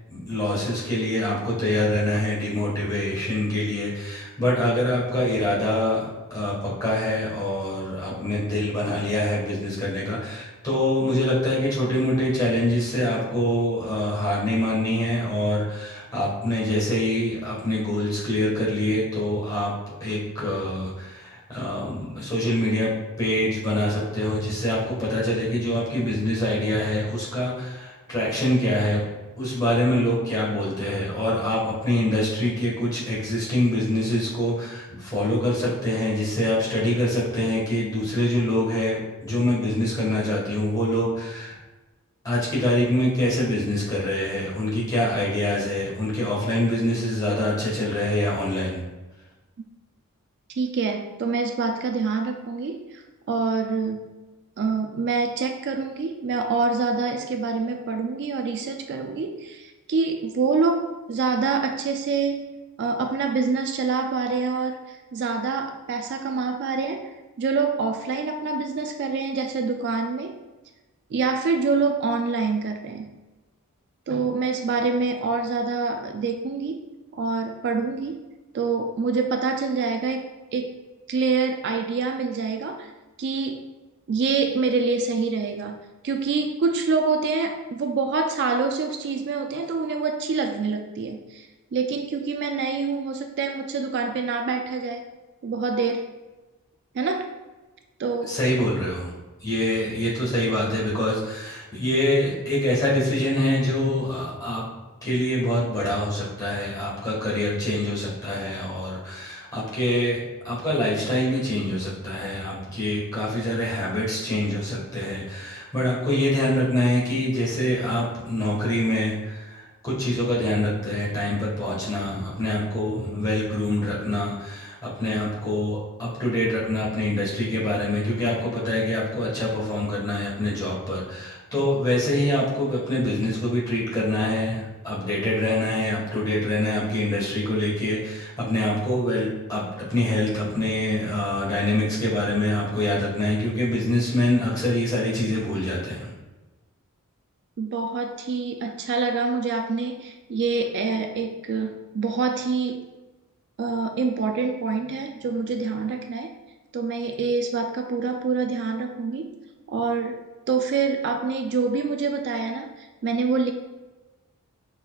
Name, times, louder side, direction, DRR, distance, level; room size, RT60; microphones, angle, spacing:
voice 1, 0.1-29.0 29.4-41.6 42.2-48.8 98.3-99.1 99.4-104.6 105.0-110.2 110.4-146.1, left 1 dB, 15° left, -6 dB, 1.4 m, -25 dB
voice 2, 50.5-54.1 54.6-62.4 62.8-70.4 71.1-73.1 74.1-76.8 77.1-78.2 78.5-80.8 81.1-82.9 83.2-83.6 84.1-85.8 86.0-95.1 95.4-96.1 96.9-97.3 98.0-98.3 147.6-152.8 153.6-156.3 156.7-159.3 159.7-160.2 160.5-163.5, right 4 dB, 50° right, 5 dB, 0.3 m, -26 dB
5.3 x 4.3 x 2.3 m, 1.2 s
head